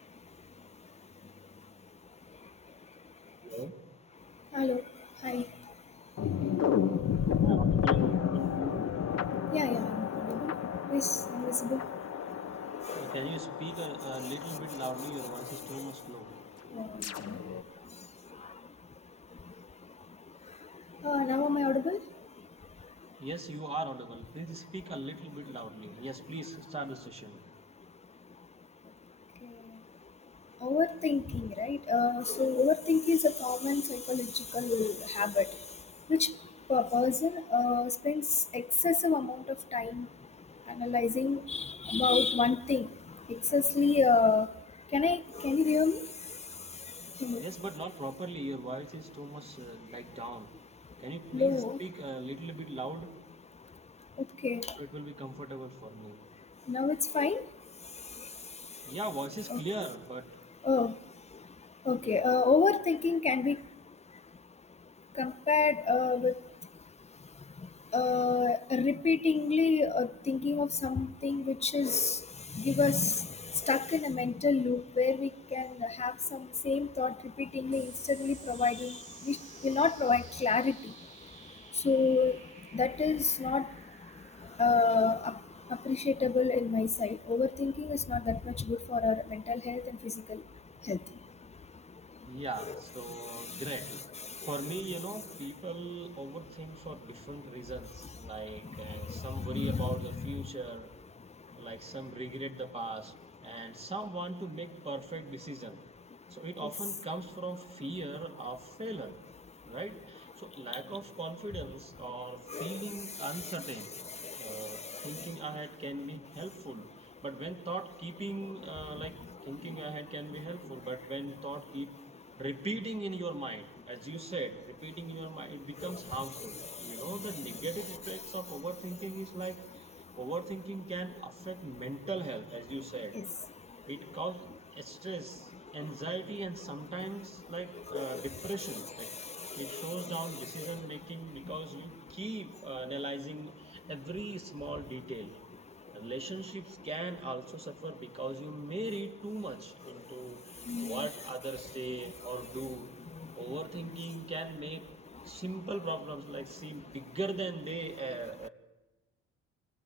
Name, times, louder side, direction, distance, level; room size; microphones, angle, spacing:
sound 1, 6.2-16.2 16.8-17.6, left 8 dB, 55° left, 1.4 m, -32 dB
voice 1, 7.3-8.8 13.0-16.3 23.2-27.4 47.4-50.5 51.0-53.1 54.8-56.2 58.8-60.2 62.0-62.2 92.3-93.9 94.4-100.9 101.6-103.1 103.4-105.8 106.3-109.2 109.7-113.9 114.4-119.2 119.4-121.9 122.4-129.9 130.2-133.1 133.9-139.1 139.6-145.4 145.9-152.9 153.4-154.8 155.2-158.5, right 2 dB, 20° right, 3.0 m, -40 dB
voice 2, 9.5-10.5 10.9-11.8 12.9-13.0 16.8-16.9 21.0-22.0 30.6-35.5 36.1-36.3 36.7-38.2 38.5-39.4 39.7-40.1 40.8-42.9 43.3-44.5 44.9-46.0 47.2-47.4 51.3-51.8 54.4-54.7 56.7-57.4 59.5-59.6 60.6-60.9 61.9-63.6 65.2-66.3 67.9-72.2 72.6-73.1 73.7-77.1 77.4-79.0 79.3-79.4 79.6-80.7 81.8-82.3 82.7-83.7 84.6-85.3 85.9-88.4 88.7-89.8 90.9-91.0 99.6-99.9 112.5-112.7 137.9-138.1 150.7-151.1, left 4 dB, 20° left, 0.9 m, -28 dB
sound 2, 77.7-92.5, right 4 dB, 85° right, 4.6 m, -55 dB
25.0 x 18.0 x 9.0 m
supercardioid pair, 65°, 31 cm